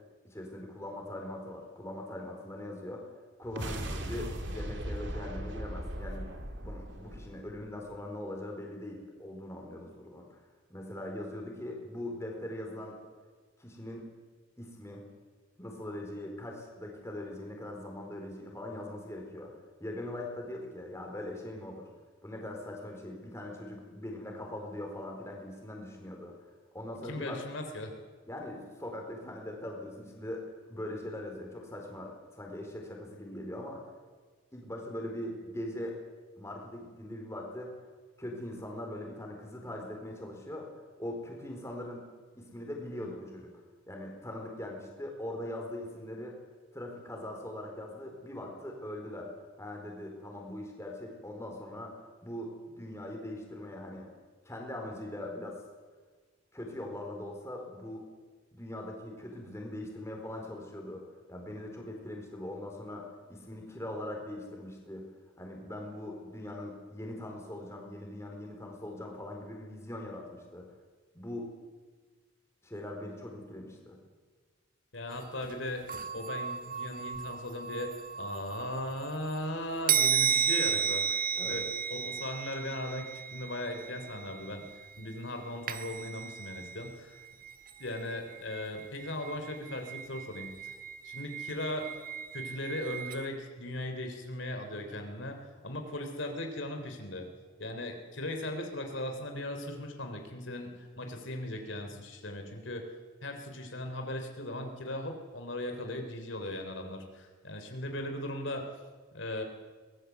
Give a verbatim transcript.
İçerisinde bir kullanma talimatı var. Kullanma talimatında ne yazıyor? Kullanıcı cennete ve cehenneme giremez. Yani bu, bu kişinin ölümünden sonra ne olacağı belli değil olduğunu anlıyoruz buradan. Mesela yazıyordu ki bu deftere yazılan kişinin ismi, nasıl öleceği, kaç dakikada öleceği, ne kadar zamanda öleceğini falan yazması gerekiyor. Jürgen White da diyordu ki ya böyle şey mi olur? Bu ne kadar saçma bir şey. Bir tane çocuk benimle kafa buluyor falan filan gibisinden düşünüyordu. Ondan sonra kim böyle düşünmez ki? Yani sokakta bir tane defter alıyorsun, içinde böyle şeyler yazıyor. Çok saçma, sanki eşek şakası gibi geliyor ama ilk başta böyle bir gece markete gittiğinde bir baktı. Kötü insanlar böyle bir tane kızı taciz etmeye çalışıyor. O kötü insanların ismini de biliyordu bu çocuk. Yani tanıdık gelmişti. Orada yazdığı isimleri trafik kazası olarak yazdı. Bir baktı öldüler. Ha dedi tamam bu iş gerçek. Ondan sonra bu dünyayı değiştirmeye hani kendi amacıyla biraz kötü yollarla da olsa bu dünyadaki kötü düzeni değiştirmeye falan çalışıyordu. Yani beni de çok etkilemişti bu. Ondan sonra ismini Kira olarak değiştirmişti. Hani ben bu dünyanın yeni tanrısı olacağım, yeni dünyanın yeni tanrısı olacağım falan gibi bir vizyon yaratmıştı. Bu şeyler beni çok etkilemişti. Ya hatta bir de o ben dünyanın yeni tanrısı olacağım diye aaa diye bir müzik diyor ya arada. İşte evet. o, o sahneler bir aradan küçüklüğümde bayağı etkileyen sahnelerdi. Ben bizim harbiden tanrı olduğuna inanmıştım en eskiden. Yani e, peki o zaman şöyle bir felsefik soru sorayım. Şimdi Kira kötüleri öldürerek dünyayı değiştirmeye adıyor kendine ama polisler de Kira'nın peşinde. Yani Kira'yı serbest bıraksalar aslında bir ara suçmuş kalmayacak. Kimsenin maçası yemeyecek yani suç işlemeye. Çünkü her suç işlenen habere çıktığı zaman Kira hop onları yakalıyor, G G oluyor yani adamlar. Yani şimdi böyle bir durumda e,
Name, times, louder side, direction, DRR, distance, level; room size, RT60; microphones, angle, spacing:
voice 1, 0.2-3.1 3.4-6.3 6.6-10.4 10.7-13.0 13.6-14.1 14.6-15.0 15.6-21.9 22.2-26.3 26.7-27.4 28.3-33.8 34.5-36.0 36.4-37.8 38.2-40.7 41.0-42.1 42.3-43.5 43.9-46.4 46.7-49.3 49.6-51.9 52.2-54.1 54.4-55.6 56.5-58.0 58.5-65.1 65.4-70.7 71.1-71.5 72.6-74.0 81.4-81.6, left 1 dB, 15° left, 1 dB, 4.3 m, -41 dB
sound 1, 3.4-8.0, right 1 dB, 60° right, 2.8 m, -38 dB
voice 2, 27.0-27.9 74.9-81.2 81.5-84.6 85.0-87.2 87.8-90.7 91.0-91.9 92.3-97.3 97.6-102.8 103.2-108.7 109.1-109.4, left 1 dB, 70° left, 4 dB, 3.3 m, -38 dB
sound 2, 75.1-75.2 75.4-75.5 75.9-79.5 79.9-85.1 85.7-86.9 87.2-93.3, right 7 dB, 45° right, 1.4 m, -34 dB
23.0 x 20.0 x 8.1 m, 1.4 s
head